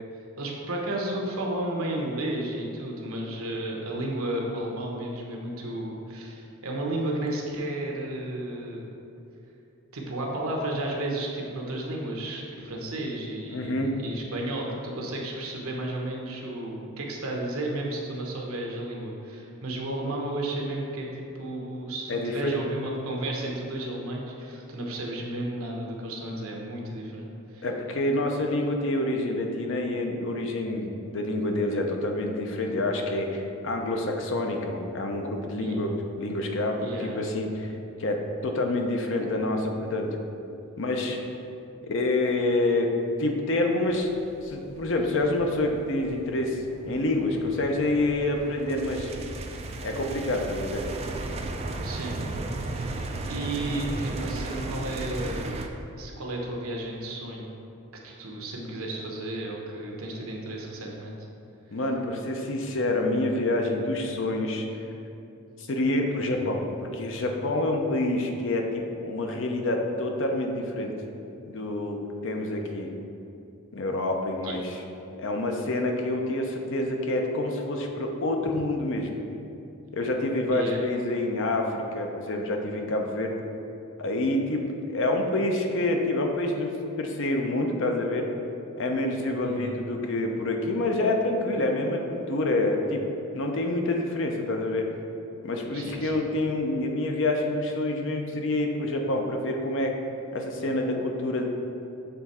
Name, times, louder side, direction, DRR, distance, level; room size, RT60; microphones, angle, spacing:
voice 1, 0.4-8.9 9.9-27.6 35.6-35.7 36.8-37.2 51.8-53.0 53.3-55.4 56.0-57.5 58.0-61.2 74.4-74.5 80.5-80.8 89.4-89.8 95.7-96.1, right 1 dB, 80° right, -1 dB, 0.9 m, -33 dB
voice 2, 13.5-13.9 22.1-22.5 27.6-35.9 36.2-37.7 38.0-40.1 40.8-41.2 41.8-42.9 43.2-44.1 44.4-46.6 46.8-49.1 49.8-50.8 61.7-64.7 65.6-66.6 66.9-70.9 71.5-72.9 73.7-74.7 75.2-79.1 79.9-83.3 84.0-86.7 87.0-88.2 88.8-93.0 93.3-94.9 95.4-99.9 100.3-101.5, left 2 dB, 60° left, 3 dB, 0.6 m, -27 dB
sound 1, 43.9-55.7, right 2 dB, 30° right, 0.3 m, -35 dB
6.9 x 3.5 x 4.2 m, 2.7 s
head